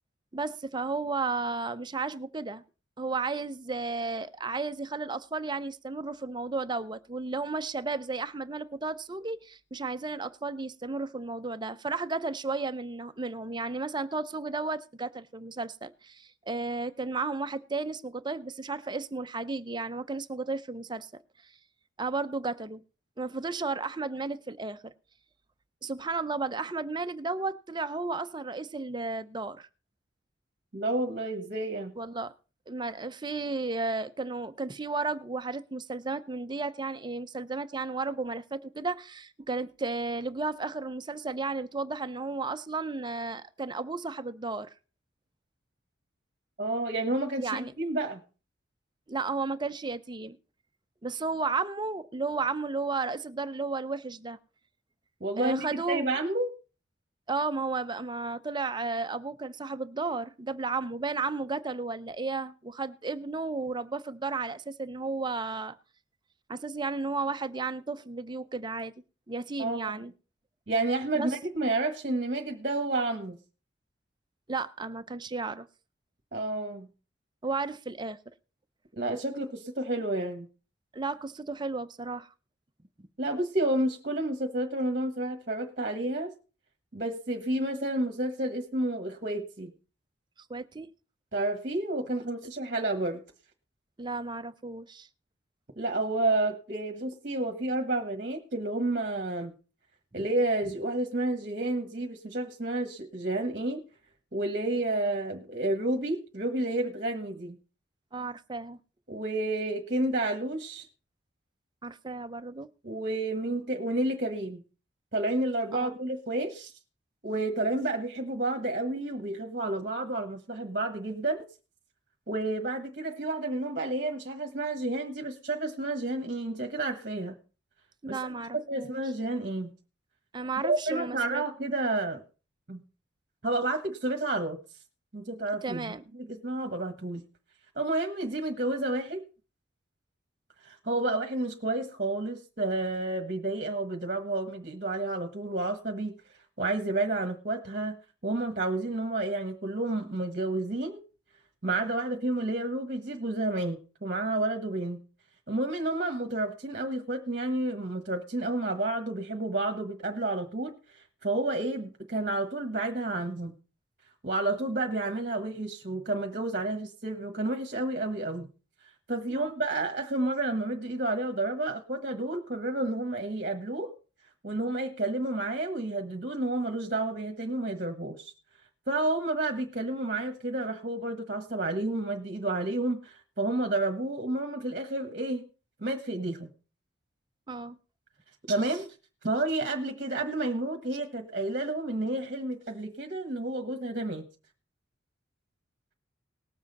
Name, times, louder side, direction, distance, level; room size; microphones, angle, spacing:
voice 1, 0.3-2.6 3.0-21.5 22.0-22.8 23.2-24.9 25.8-29.7 32.0-32.3 32.7-44.7 47.4-47.7 49.1-50.4 51.0-54.4 55.4-56.1 57.3-65.8 66.5-68.9 69.3-70.1 71.1-71.4 74.5-75.7 77.4-78.2 80.9-82.3 83.0-83.1 90.5-90.9 94.0-95.1 100.1-100.3 108.1-108.8 111.8-112.7 115.7-115.9 128.0-129.0 130.3-131.4 135.6-136.0 138.2-138.4 169.3-169.5 187.5-187.8, right 3 dB, 25° right, 0.6 m, -33 dB
voice 2, 30.7-31.9 46.6-48.2 55.2-56.5 69.6-70.0 70.7-73.4 76.3-76.9 79.0-80.5 83.2-86.3 86.9-89.7 91.3-93.2 95.8-99.5 100.1-103.8 104.3-107.6 109.1-110.9 112.8-114.6 115.1-116.7 117.2-121.4 122.3-127.3 128.1-129.7 130.6-132.2 132.7-132.8 133.4-134.6 135.1-137.2 137.7-139.2 140.6-146.1 146.6-148.0 148.2-151.0 151.6-155.0 155.5-163.5 164.2-168.5 169.1-173.9 174.4-178.3 178.9-185.4 185.8-186.5 188.5-188.9 189.2-194.3, right 2 dB, 45° right, 1.3 m, -30 dB
19.0 x 7.4 x 4.1 m
head